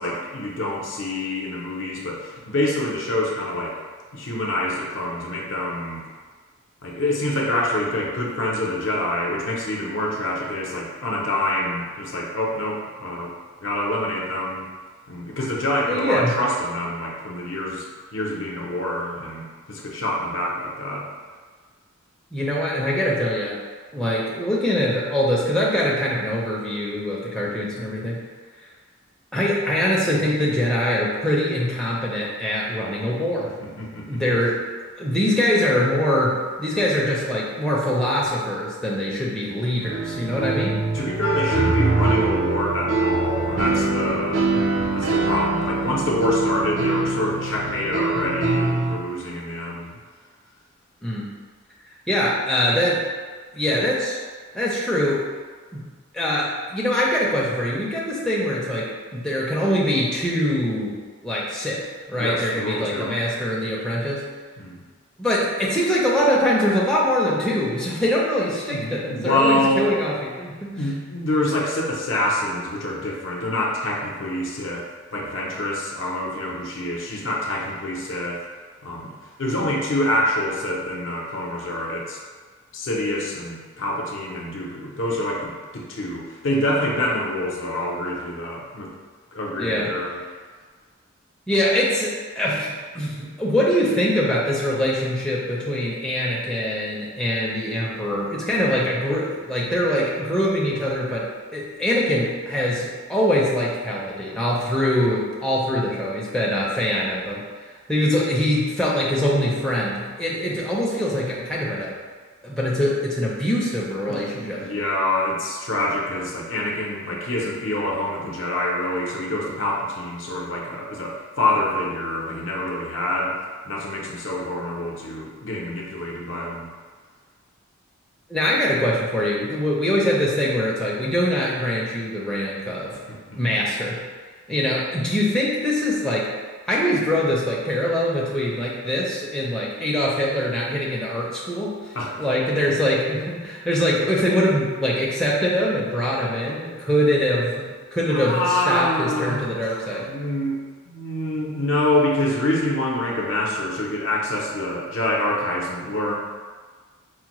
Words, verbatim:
like you don't see in the movies, but basically the show's kind of like humanize the clones and make them like, it seems like they're actually like good friends of the Jedi, which makes it even more tragic. They're just like on a dime, just like, oh no, uh, gotta eliminate them, and because the Jedi put a lot of trust in them, like from the years years of being in war, and just get shot in the back like that. You know what? And I gotta tell you, like looking at all this, because I've got a kind of an overview of the cartoons and everything. I, I honestly think the Jedi are pretty incompetent at running a war. They're these guys are more these guys are just like more philosophers than they should be leaders. You know what I mean? To be fair, they shouldn't be running a war at all. That's the that's the problem. Like once the war started, they were sort of checkmated already, losing in the end. Mm. Yeah, uh, that yeah, that's that's true. Uh, you know, I've got a question for you. We've got this thing where it's like there can only be two like Sith, right? Yes, there can be like the master and the apprentice. Mm. But it seems like a lot of times there's a lot more than two, so they don't really stick to this. They're well, always killing off people. There's like Sith assassins, which are different. They're not technically Sith. Like Ventress, I don't know if you know who she is. She's not technically Sith. Um, there's only two actual Sith in uh, Clone Wars era. It's Sidious and Palpatine and Dooku. Those are like the, the two. They definitely bend the rules, though. I'll agree with you that. Agree yeah. There. Yeah, it's. Uh, what do you think about this relationship between Anakin and the Emperor? It's kind of like a group, like they're like grouping each other, but it, Anakin has always liked Palpatine all through all through the show. He's been a fan of him. He was he felt like his only friend. It it almost feels like a kind of a. But it's a it's an abusive relationship. Yeah, it's tragic because like Anakin, like he doesn't feel at home with the Jedi really, so he goes to Palpatine sort of like a, as a father figure like he never really had, and that's what makes him so vulnerable to getting manipulated by him. Now I got a question for you. We always have this thing where it's like we do not grant you the rank of master. You know, do you think this is like? I always draw this like parallel between like this and like Adolf Hitler not getting into art school. Like there's like there's like if they would have like accepted him and brought him in, could it have could it have stopped his turn to the dark side? No, because the reason he won rank of master so he could access the Jedi archives and learn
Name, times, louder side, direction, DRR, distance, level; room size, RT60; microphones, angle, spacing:
voice 1, 0.0-3.8 4.1-6.0 6.8-13.3 13.6-14.7 15.1-21.1 33.6-34.2 40.9-44.5 44.9-49.9 62.2-63.1 64.6-64.8 68.7-70.0 70.7-78.4 78.8-79.1 79.4-82.2 82.7-88.9 89.3-90.2 114.1-123.4 123.6-126.7 133.1-133.4 141.9-142.3 148.1-150.6 150.9-156.1, left 1 dB, 65° left, -2 dB, 0.6 m, -26 dB
voice 2, 15.9-16.3 22.3-23.6 23.9-28.2 29.3-33.5 34.1-34.6 35.0-40.8 51.0-51.3 52.1-53.0 53.5-54.2 54.5-55.2 55.7-55.8 56.1-60.9 61.2-61.8 62.1-64.3 65.2-70.8 79.6-79.7 89.6-89.9 91.5-107.4 107.9-111.9 112.4-114.6 128.3-133.0 133.4-134.0 134.5-136.3 136.7-150.1, left 1 dB, 5° left, -6 dB, 0.5 m, -23 dB
sound 1, 39.8-49.0, right 3 dB, 80° right, 0.5 m, -23 dB
4.6 x 2.1 x 3.0 m, 1.5 s
head